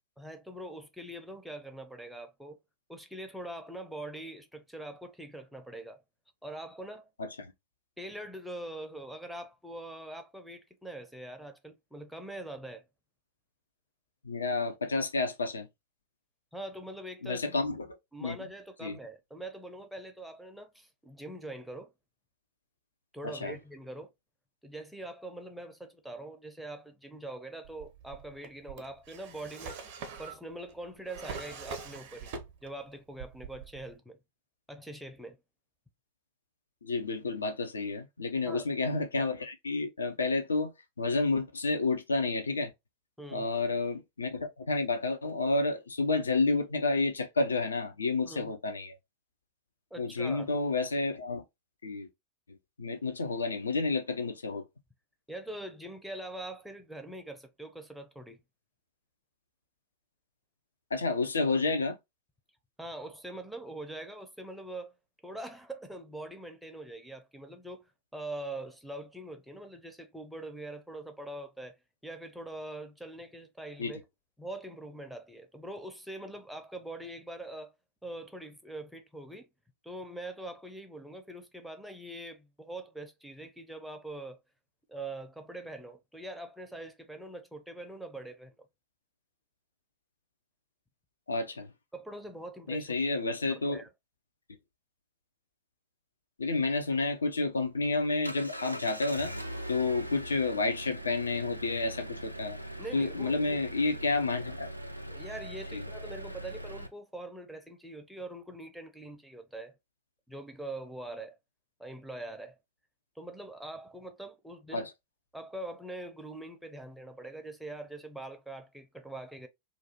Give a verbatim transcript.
हाँ तो ब्रो उसके लिए बताऊँ क्या करना पड़ेगा आपको। उसके लिए थोड़ा अपना बॉडी स्ट्रक्चर आपको ठीक रखना पड़ेगा। और आपको ना अच्छा। टेलर्ड, अगर आप आपका वेट कितना है वैसे यार आजकल, मतलब कम है ज्यादा है? मेरा पचास के आसपास है। हाँ तो मतलब एक तरह से वैसे कम। हम्म। माना जाए तो जी। कम है, तो मैं तो बोलूंगा पहले तो आपने ना जिम ज्वाइन करो, थोड़ा अच्छा। वेट गेन करो। तो जैसे ही आपका, मतलब मैं सच बता रहा हूँ, जैसे आप जिम जाओगे ना तो आपका वेट गेन होगा, आपके ना बॉडी में पर्सनल मतलब कॉन्फिडेंस आएगा एक अपने ऊपर ही, जब आप देखोगे अपने को अच्छे हेल्थ में, अच्छे शेप में। जी बिल्कुल, बात तो सही है, लेकिन अब हाँ। उसमें क्या क्या होता है कि अ, पहले तो वजन मुझसे उठता नहीं है, ठीक है। हम्म। और अ, मैं उठा उठा नहीं पाता हूँ, और सुबह जल्दी उठने का ये चक्कर जो है ना, ये मुझसे हम्म। होता नहीं है। तो अच्छा। जिम तो वैसे अ, कि- मैं- मुझसे होगा नहीं, मुझे नहीं लगता कि मुझसे होगा। या तो जिम के अलावा आप फिर घर में ही कर सकते हो कसरत थोड़ी। अच्छा, उससे हो जाएगा। हाँ उससे मतलब हो जाएगा, उससे मतलब अ, थोड़ा बॉडी मेंटेन हो जाएगी आपकी, मतलब जो स्लाउचिंग होती है ना, मतलब जैसे कुबड़ वगैरह थोड़ा सा पड़ा होता है, या फिर थोड़ा चलने के स्टाइल जी में जी। बहुत इंप्रूवमेंट आती है। तो ब्रो उससे मतलब आपका बॉडी एक बार अ, अ, थोड़ी फिट हो गई, तो मैं तो आपको यही बोलूंगा फिर उसके बाद ना ये बहुत बेस्ट चीज़ है कि जब आप अ, अ, कपड़े पहनो तो यार अपने साइज के पहनो, ना छोटे पहनो ना बड़े पहनो। अच्छा। कपड़ों से बहुत नहीं, इंप्रेशन सही है वैसे तो। पड़ता है। लेकिन मैंने सुना है कुछ कंपनियों में जब आप जाते हो ना, तो कुछ वाइट शर्ट पहनने होती है, ऐसा कुछ होता है, नहीं नहीं तो वो, मतलब मैं ये क्या मान है। यार ये तो जी। इतना तो मेरे को पता नहीं, पर उनको फॉर्मल ड्रेसिंग चाहिए होती है और उनको नीट एंड क्लीन चाहिए होता है, जो भी क- वो आ रहा है, एम्प्लॉय आ रहा है। तो मतलब आपको मतलब उस दिन अच्छा। आपका अपने ग्रूमिंग पे ध्यान देना पड़ेगा, जैसे यार जैसे बाल काट के कटवा के गए,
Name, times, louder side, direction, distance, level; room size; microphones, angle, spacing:
voice 1, 0.2-2.6 2.9-6.0 6.4-7.1 8.0-12.8 16.5-17.6 18.1-21.9 23.1-24.1 24.6-29.8 30.2-32.3 32.6-34.2 34.7-35.4 38.5-38.7 43.2-43.5 48.3-48.5 49.9-50.5 55.3-58.4 62.8-64.9 65.2-67.8 68.1-71.7 72.0-74.0 74.4-77.7 78.0-79.5 79.8-84.4 84.9-88.5 91.9-92.9 93.5-93.9 102.8-103.6 105.1-109.7 110.3-111.4 111.8-112.5 113.2-114.9 115.3-119.5, right 1 dB, ahead, 0.5 m, -43 dB
voice 2, 14.2-15.7 17.2-18.0 18.2-18.4 18.8-19.0 23.2-23.5 36.8-40.7 41.0-42.7 43.3-49.0 50.0-51.4 51.8-52.1 52.8-54.6 60.9-62.0 73.8-73.9 91.3-91.7 92.7-93.8 96.4-99.3 99.7-102.6 102.9-104.7 105.7-105.8 114.7-114.9, left 3 dB, 75° left, 0.4 m, -30 dB
Drawer open or close, 27.6-32.8 33.1-34.0, right 5 dB, 50° right, 0.6 m, -44 dB
Engine, 97.4-106.9, right 1 dB, 90° right, 0.3 m, -41 dB
2.5 x 2.2 x 2.8 m
figure-of-eight pair, 90°, 0 cm